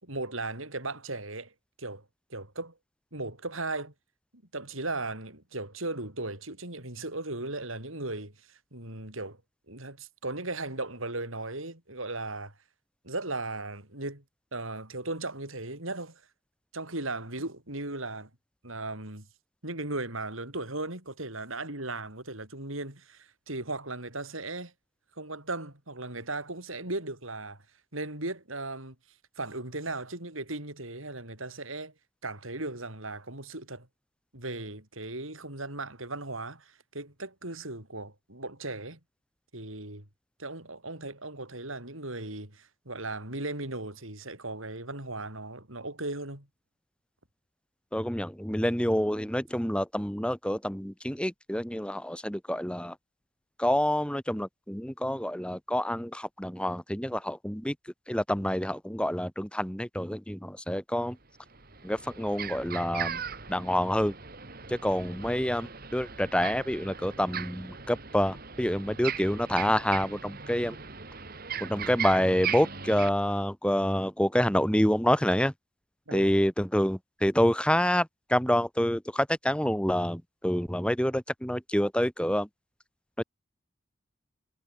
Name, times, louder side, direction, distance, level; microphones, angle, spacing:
voice 1, 0.0-1.5 1.8-2.0 2.3-2.7 3.1-3.9 4.3-9.4 9.7-12.5 13.0-14.2 14.5-16.2 16.7-18.3 18.6-19.3 19.6-24.7 25.2-27.6 27.9-29.0 29.4-31.9 32.2-33.9 34.3-39.0 39.5-40.1 40.4-46.5 76.1-76.3, right 2 dB, 80° right, 7.3 m, -37 dB
voice 2, 47.9-53.0 53.6-57.8 58.1-61.2 61.8-63.2 63.5-64.1 64.7-70.8 71.6-75.5 76.1-82.5, equal, 5° left, 2.0 m, -27 dB
sound 1, 61.0-61.1 61.5-73.1, right 7 dB, 45° right, 3.1 m, -38 dB
head